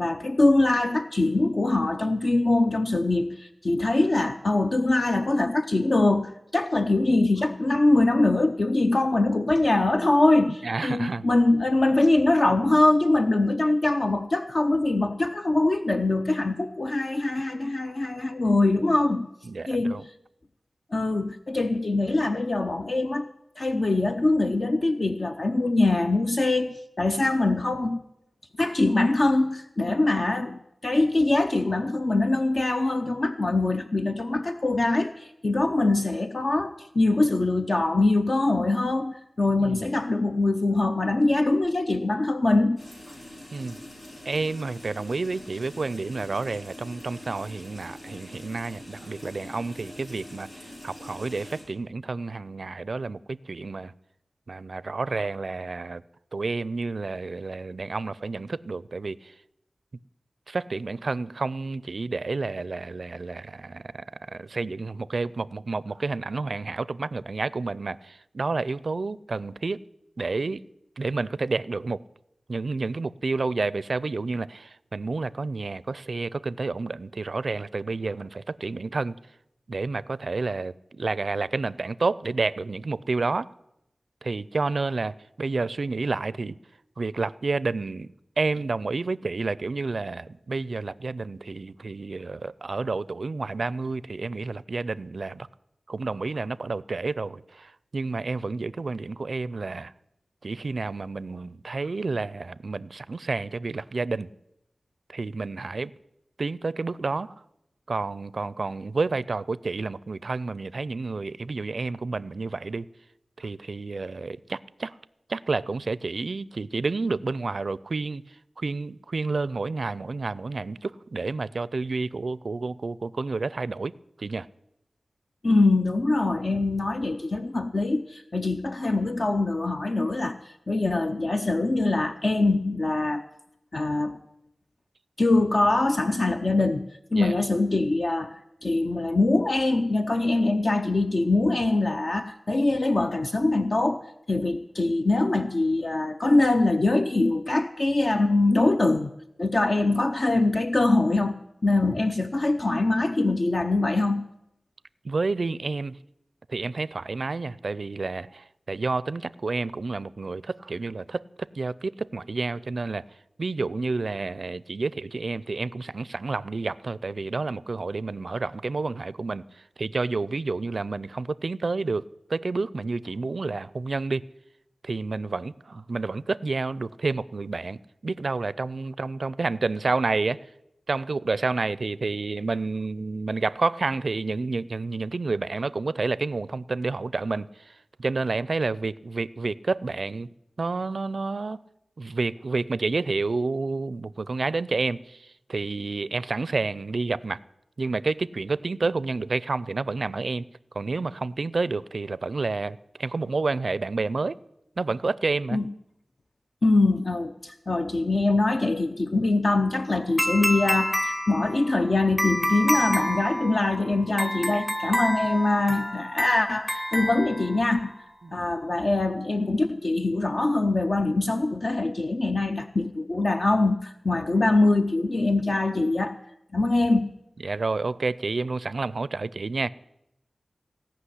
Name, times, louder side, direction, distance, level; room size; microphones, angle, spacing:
voice 1, 0.0-19.3 19.7-20.0 20.9-23.3 23.6-28.0 28.6-42.8 125.4-133.2 133.7-134.2 135.2-138.3 138.6-149.1 149.4-151.4 151.6-154.2 205.5-205.6 206.6-217.9 218.3-226.1 226.5-227.1, left 2 dB, 50° left, 0.6 m, -23 dB
voice 2, 10.6-11.2 17.8-17.9 19.5-20.0 39.6-39.8 43.5-43.8 44.3-53.9 54.5-56.0 56.3-59.3 60.5-69.8 70.2-70.6 71.0-72.0 72.5-79.2 79.7-83.5 84.2-86.6 87.0-88.1 88.4-95.5 95.9-99.9 100.4-104.3 105.1-105.9 106.4-107.4 107.9-112.9 113.4-115.0 115.3-124.5 137.1-137.3 155.0-156.0 156.5-161.2 161.5-163.0 163.4-174.3 174.8-180.5 180.9-190.3 190.6-191.6 192.0-197.4 197.8-200.5 200.7-204.4 204.8-205.6 214.5-214.7 218.2-218.3 227.4-229.7, right 3 dB, 65° right, 0.4 m, -30 dB
sound 1, 42.8-51.6, left 1 dB, 80° left, 5.1 m, -44 dB
sound 2, 210.2-217.9, equal, 20° left, 1.0 m, -28 dB
17.0 x 6.0 x 9.8 m
wide cardioid pair, 85°, 0 cm